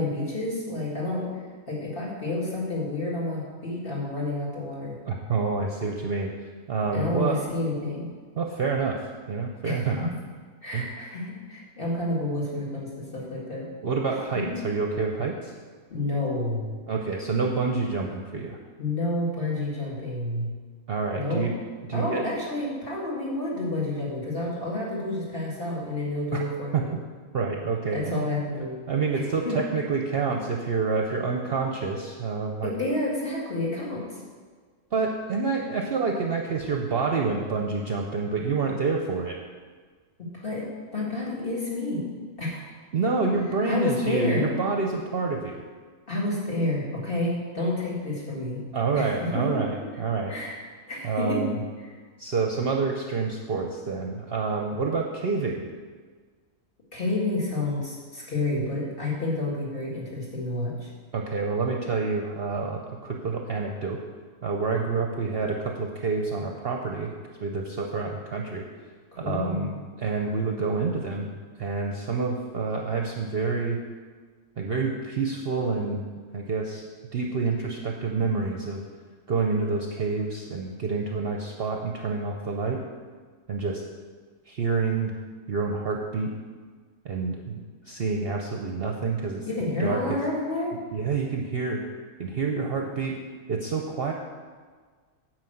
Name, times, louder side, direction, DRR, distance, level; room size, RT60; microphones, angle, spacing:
voice 1, 0.0-1.4 1.7-5.0 6.9-8.1 9.6-10.1 10.6-13.7 15.9-16.8 18.8-20.5 21.1-21.5 21.9-26.9 27.9-28.8 29.1-29.6 32.6-34.2 40.3-40.6 40.9-42.0 42.4-42.6 43.6-44.5 46.1-48.6 48.9-49.6 50.3-50.6 50.9-51.4 56.9-60.9 69.1-69.8 89.5-90.8, left 2 dB, 40° left, -5 dB, 2.4 m, -29 dB
voice 2, 5.1-6.3 6.7-7.4 8.4-9.0 9.3-10.1 10.7-10.8 13.8-15.5 16.9-18.6 20.9-21.6 21.9-22.3 26.3-26.4 26.7-26.8 27.3-28.3 28.9-32.7 34.9-39.4 42.9-45.6 48.7-50.3 51.0-51.6 52.2-55.6 61.1-64.0 64.4-67.1 67.4-68.6 69.2-71.3 71.6-73.8 74.6-76.0 76.3-76.8 77.1-78.8 79.3-82.8 83.5-83.8 84.5-85.1 85.5-86.3 87.0-89.5 89.8-90.2 90.9-91.8 92.2-93.2 93.5-94.1, right 4 dB, 50° right, 2 dB, 0.8 m, -28 dB
9.3 x 5.0 x 7.8 m, 1.6 s
omnidirectional pair, 1.5 m